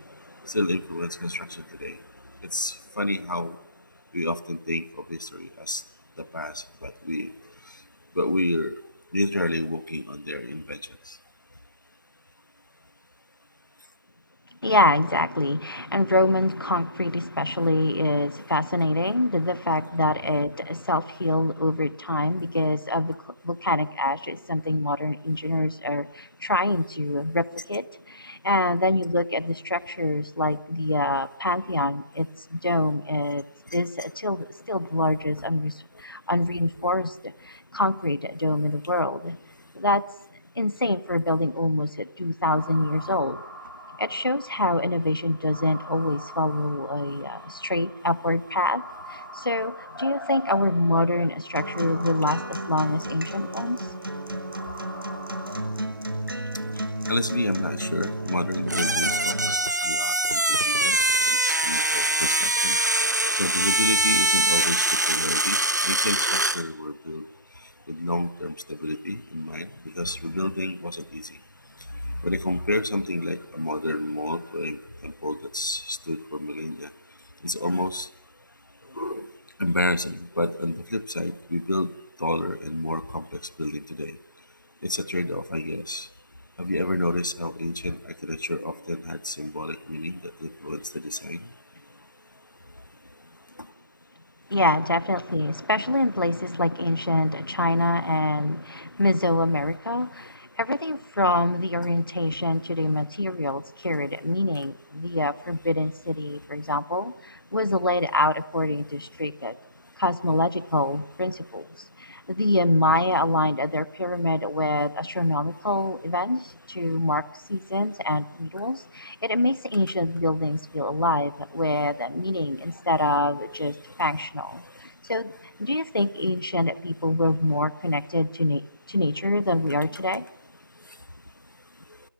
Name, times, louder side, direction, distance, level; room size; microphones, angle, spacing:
voice 1, 0.4-2.0 2.4-3.6 4.1-5.8 6.2-7.3 8.2-8.8 9.1-10.8 11.1-11.2 57.1-61.0 61.3-62.8 63.4-67.3 67.9-71.3 72.1-76.9 77.4-78.1 78.9-79.3 79.6-84.2 84.8-86.1 86.6-91.5, left 1 dB, 60° left, 1.7 m, -29 dB
voice 2, 14.6-33.5 33.7-40.0 40.5-43.4 44.0-54.0 94.5-109.6 110.0-130.3, left 1 dB, 80° left, 1.6 m, -25 dB
sound 1, 42.5-55.6, equal, 10° right, 7.2 m, -44 dB
Acoustic guitar, 51.5-59.5, right 1 dB, 85° right, 6.2 m, -32 dB
sound 2, 58.7-66.6, right 1 dB, 50° right, 1.1 m, -23 dB
30.0 x 29.0 x 6.2 m
figure-of-eight pair, 180°, 12 cm